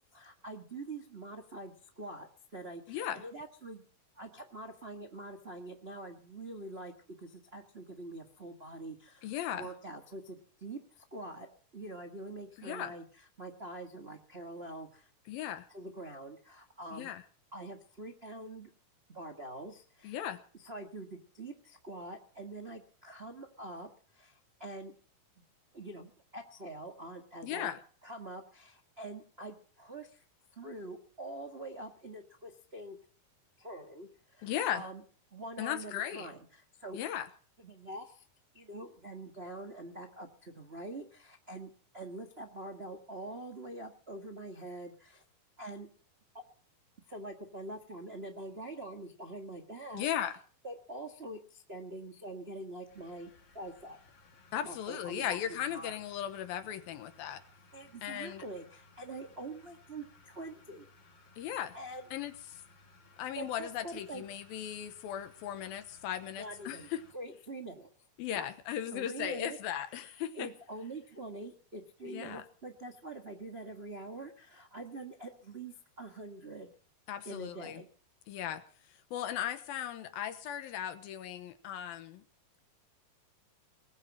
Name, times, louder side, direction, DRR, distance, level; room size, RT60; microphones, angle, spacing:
voice 1, 0.1-3.8 4.1-11.5 11.7-13.0 13.4-15.1 15.7-17.1 17.5-18.7 19.1-20.2 20.5-24.9 25.7-27.7 28.0-30.2 30.5-33.0 33.6-35.0 35.3-37.0 37.6-38.2 38.5-45.2 45.6-45.9 46.3-46.4 47.1-50.1 50.6-54.0 54.6-56.0 57.7-60.9 61.7-62.0 63.4-64.2 66.3-66.9 67.1-67.9 68.3-68.5 68.9-69.6 70.3-76.7 77.2-77.9, right 2 dB, 75° right, 3 dB, 0.5 m, -45 dB
voice 2, 2.9-3.2 9.2-9.7 12.6-12.9 15.3-15.7 16.9-17.2 20.0-20.4 27.4-27.8 34.4-34.8 35.6-36.3 36.9-37.3 49.9-50.4 54.5-57.4 58.0-58.4 61.4-61.7 62.1-62.6 63.2-67.0 68.2-70.5 72.1-72.4 77.1-77.8 78.3-78.6 79.1-82.2, left 10 dB, 80° left, 10 dB, 2.8 m, -37 dB
sound 1, 52.8-67.1, left 3 dB, 40° left, 2.1 m, -61 dB
20.5 x 9.1 x 7.3 m, 0.43 s
omnidirectional pair, 4.3 m